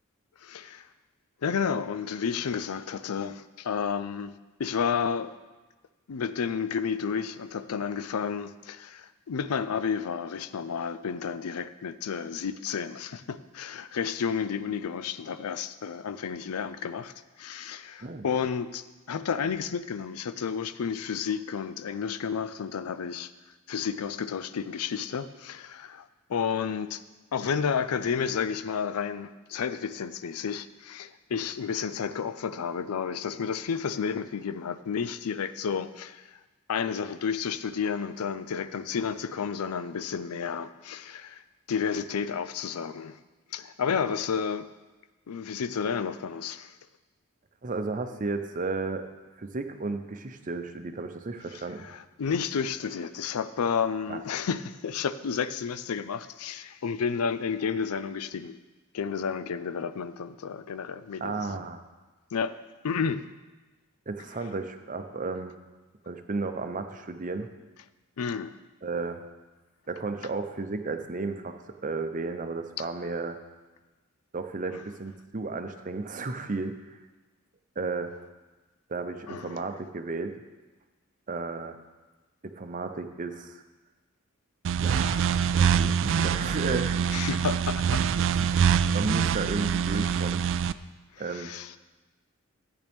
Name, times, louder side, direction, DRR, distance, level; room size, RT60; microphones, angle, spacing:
voice 1, 0.4-0.9 1.4-4.3 4.6-5.3 6.1-17.1 17.4-23.3 23.7-27.0 27.3-36.2 36.7-41.4 41.7-43.2 43.5-44.7 45.3-46.7 51.8-58.6 58.9-61.6 62.3-62.5 62.8-63.2 68.2-68.5 72.8-72.9 74.7-74.8 79.3-79.6 87.1-88.1 91.3-91.8, left 6 dB, 85° left, 13 dB, 0.5 m, -31 dB
voice 2, 47.6-49.0 49.4-51.8 54.1-54.2 61.2-61.8 64.1-65.6 66.1-67.5 68.8-69.2 69.9-73.4 74.3-76.8 77.8-78.1 78.9-80.3 81.3-81.8 82.4-83.6 84.8-87.2 88.1-90.4 91.2-91.5, right 3 dB, 35° right, 7 dB, 0.7 m, -33 dB
Arp loop, 84.6-90.7, right 7 dB, 60° right, 0.3 m, -25 dB
13.5 x 8.9 x 3.5 m, 1.2 s
head